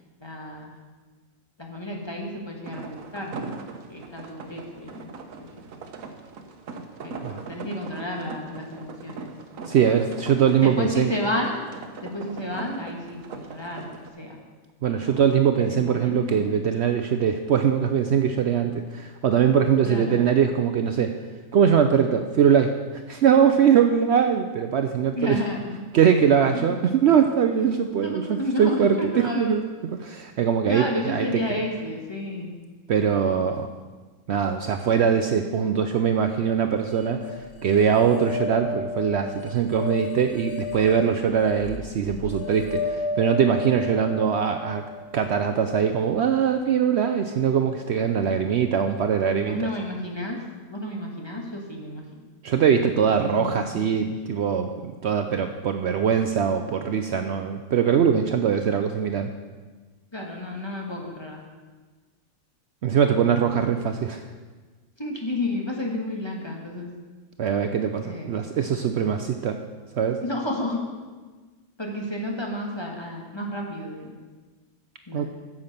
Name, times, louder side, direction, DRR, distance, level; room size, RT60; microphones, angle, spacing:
voice 1, 0.2-0.7 1.6-3.3 3.9-5.1 5.6-5.7 7.0-9.3 10.6-11.5 12.0-14.4 14.8-15.1 15.6-16.4 19.8-20.2 24.7-24.8 25.1-25.6 26.5-26.6 28.0-29.6 30.7-32.5 49.3-50.4 50.7-52.2 53.1-54.0 60.1-61.4 65.0-66.9 68.0-68.3 68.6-68.8 70.2-70.8 71.8-74.1 75.1-75.3, left 1 dB, 20° left, 0 dB, 1.5 m, -31 dB
sound 1, 2.6-14.1, right 4 dB, 80° right, 1.3 m, -40 dB
voice 2, 9.7-11.1 14.8-21.1 21.5-25.4 25.9-31.6 32.9-33.7 34.3-44.9 45.1-49.7 52.4-59.3 62.8-64.2 67.4-69.6 70.0-70.2 75.1-75.3, right 7 dB, 65° right, 7 dB, 0.8 m, -22 dB
sound 2, 36.9-46.1, left 4 dB, 50° left, 1.6 m, -33 dB
9.6 x 7.4 x 6.6 m, 1.4 s
omnidirectional pair, 1.4 m